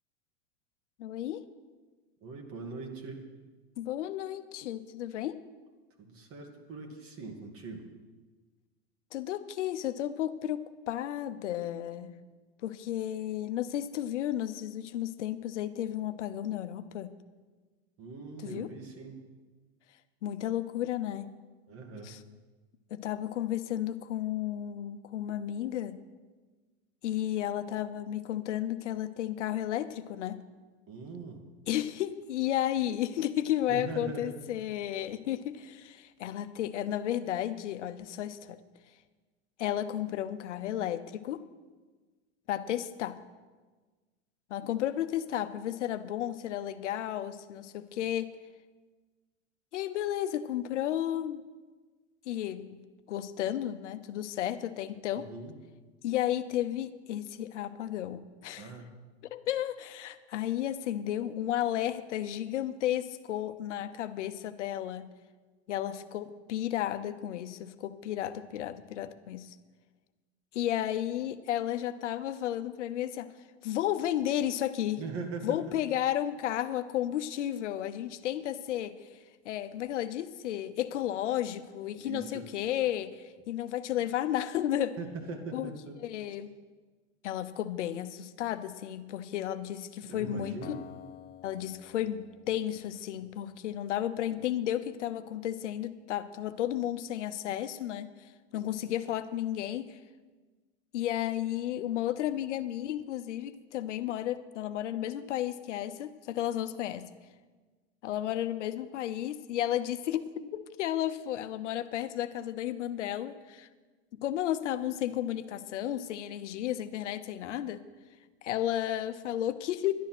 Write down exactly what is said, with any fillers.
Oi, Oi, boa noite. boa noite, tudo bem? Tudo certo por aqui, sim, contigo? Tudo ok, só tô um pouco preocupada, porque não sei se tu viu, nos últimos tempos aí teve um apagão na Europa. Tu Hum, eu vi, viu? sim. Muita loucura, né? Aham. Eu tava conversando com, com uma amiga e ela tava me contando que ela tem carro elétrico, né? Hum. E aí, o que que vai acontecer? Ela tem, na verdade, olha só a história. Ela comprou um carro elétrico pra testar. Ela comprou pra testar, pra ver se era bom, se era legal, se não sei o quê. E aí, beleza, comprou e gostando, né? Tudo certo até então. Uhum. E aí teve esse apagão. Ah, Aí acendeu um alerta gigantesco na cabeça dela. E ela ficou pirada com isso, ficou pirada, pirada, pirada com isso. E aí ela já tava falando pra mim assim, ó, vou vender isso aqui, vou pegar um carro a combustível. A gente tenta ser, é, como é que ela disse? Ecológico e que não sei o isso. quê, e não vai te levar a nada. Porque ela ficou bem assustada, assim, porque ela disse que Eu foi muito, imagino. ela disse que foi tenso, assim, porque não dava pra entender o que que tava acontecendo, tá- tava todo mundo sem acesso, né? Não conseguia falar com ninguém. E aí, uma outra amiga minha, inclusive, que também mora, ela mora no mesmo país que essa, só que elas não se conhecem. Ela mora no mesmo país e ela disse que ela foi, ela mora perto da casa da irmã dela. Como elas estavam sem comunicação, sem energia, sem internet, sem nada, ela falou que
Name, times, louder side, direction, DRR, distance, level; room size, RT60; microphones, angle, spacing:
voice 1, 1.0-1.4 3.8-5.4 9.1-12.2 12.6-17.2 18.4-18.7 20.2-21.3 22.0-22.2 22.9-26.0 27.0-30.5 31.7-38.6 39.6-41.4 42.5-43.2 44.5-48.4 49.7-51.4 52.3-52.8 53.1-55.3 56.0-58.7 59.3-65.1 65.7-69.6 70.5-73.3 73.6-75.0 75.4-79.1 79.4-85.0 85.5-85.7 86.0-86.5 87.2-90.8 91.4-98.1 98.5-100.0 100.9-107.1 108.0-113.7 114.2-117.8 118.4-119.9, left 12 dB, 85° left, 11 dB, 0.9 m, -33 dB
voice 2, 2.2-3.3 6.0-7.9 18.0-19.2 21.7-22.1 30.9-31.4 33.7-34.4 55.1-55.5 58.6-58.9 75.0-75.6 82.0-82.5 85.0-86.0 90.0-90.8, right 4 dB, 40° right, 3 dB, 2.4 m, -41 dB
Acoustic guitar, 90.6-93.8, left 11 dB, 30° left, 0.6 m, -51 dB
11.5 x 10.5 x 6.1 m, 1.3 s
hypercardioid pair, 110°, 35 cm